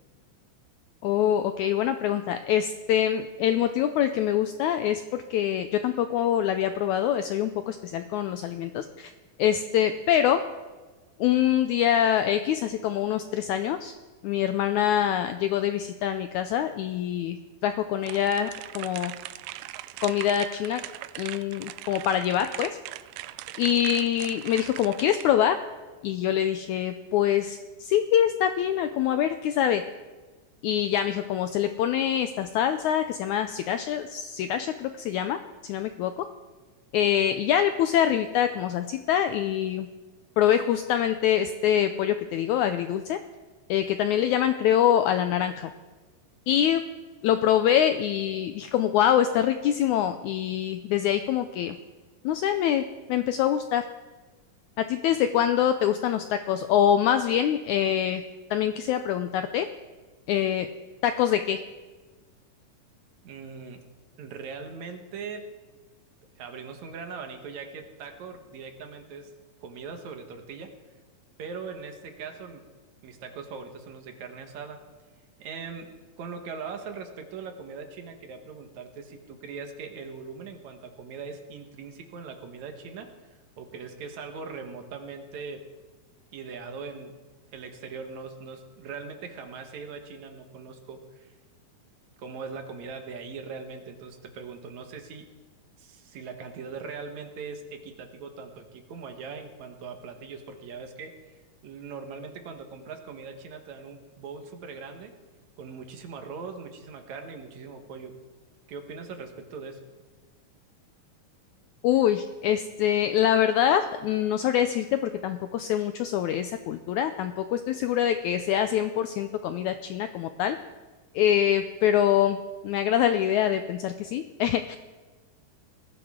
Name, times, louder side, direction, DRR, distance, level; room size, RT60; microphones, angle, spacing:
voice 1, 1.0-9.1 9.4-10.4 11.2-13.9 14.2-17.4 17.6-19.1 20.0-20.8 21.2-22.8 23.6-25.6 26.0-29.8 30.6-36.3 36.9-39.9 40.4-43.2 43.7-45.7 46.5-46.8 47.2-51.8 52.2-52.8 53.1-53.9 54.8-58.2 58.5-59.7 60.3-60.7 61.0-61.6 111.8-120.6 121.1-122.4 122.6-124.8, left 10 dB, 80° left, 9 dB, 1.7 m, -25 dB
sound 1, 18.0-25.3, right 15 dB, 85° right, 2.3 m, -40 dB
voice 2, 63.2-63.8 64.2-65.5 66.4-69.3 69.6-70.8 71.4-72.6 73.0-74.8 75.4-83.1 83.6-85.7 86.3-87.2 87.5-91.3 92.2-95.3 95.8-105.2 105.6-108.2 108.7-109.9, right 5 dB, 60° right, 6 dB, 2.4 m, -40 dB
20.5 x 15.0 x 3.7 m, 1.3 s
omnidirectional pair, 4.0 m